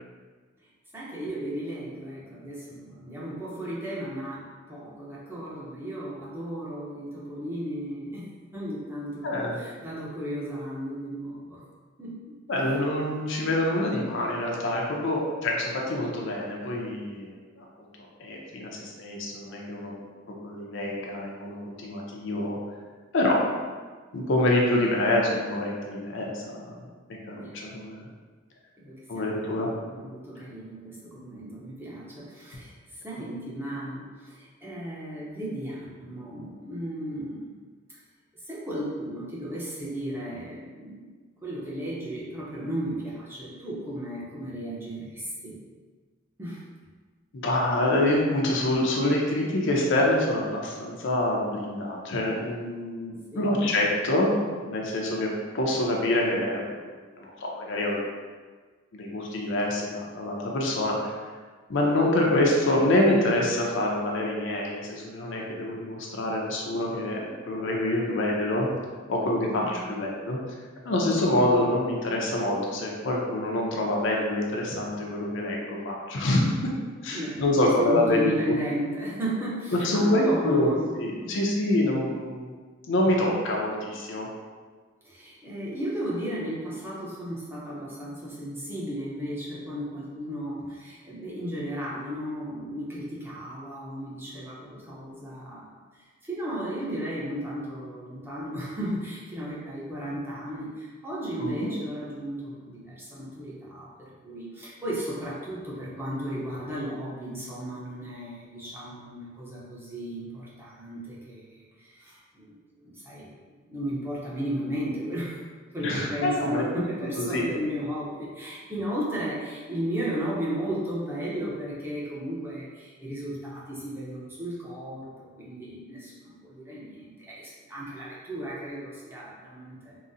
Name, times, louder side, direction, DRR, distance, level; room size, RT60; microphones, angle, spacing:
voice 1, 0.9-8.3 8.5-11.6 12.0-12.3 12.7-12.8 27.3-27.5 28.8-32.7 33.0-37.5 38.5-41.1 41.4-45.6 46.4-46.7 53.3-53.7 69.5-69.9 77.1-80.8 81.1-81.5 85.0-95.8 96.2-112.6 112.8-113.3 113.7-115.4 115.7-130.0, equal, 10° right, -7 dB, 0.6 m, -35 dB
voice 2, 9.2-9.6 12.5-17.7 18.2-19.9 20.3-22.6 23.1-23.4 24.1-28.0 29.1-29.7 47.3-54.3 54.6-55.3 55.5-56.7 57.1-58.0 58.9-61.2 61.7-67.2 67.5-68.7 69.1-70.4 70.8-76.6 77.0-78.5 79.7-82.5 82.9-84.3 101.4-101.7 115.8-116.6 117.2-117.5, left 1 dB, 65° left, -2 dB, 0.5 m, -26 dB
3.8 x 2.0 x 2.6 m, 1.4 s
head